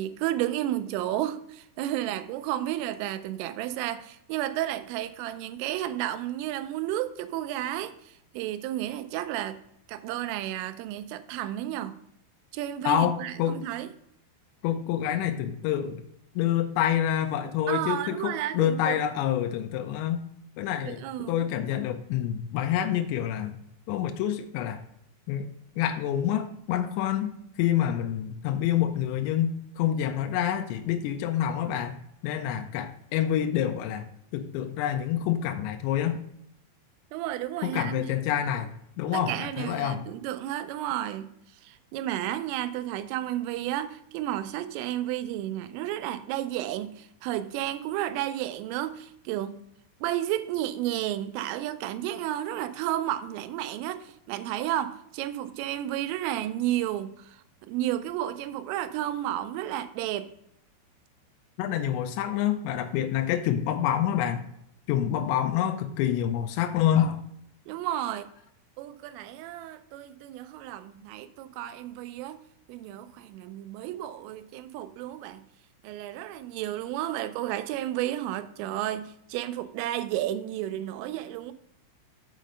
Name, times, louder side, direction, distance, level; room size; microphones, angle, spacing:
voice 1, 0.0-9.6 9.9-12.0 12.5-13.9 17.7-19.0 20.9-21.4 37.1-38.1 39.1-41.3 41.6-49.6 50.0-60.3 67.7-68.3 68.8-72.4 72.7-75.4 75.8-81.5, right 13 dB, 90° right, 3.2 m, -32 dB
voice 2, 12.8-13.6 14.6-16.0 16.4-20.3 20.6-21.0 21.3-23.6 23.9-24.8 25.3-25.5 25.8-27.3 27.6-32.0 32.2-34.1 34.3-36.2 37.6-38.7 39.0-40.0 61.6-64.4 64.9-67.2, left 10 dB, 85° left, 2.6 m, -27 dB
7.6 x 5.0 x 5.3 m
omnidirectional pair, 5.6 m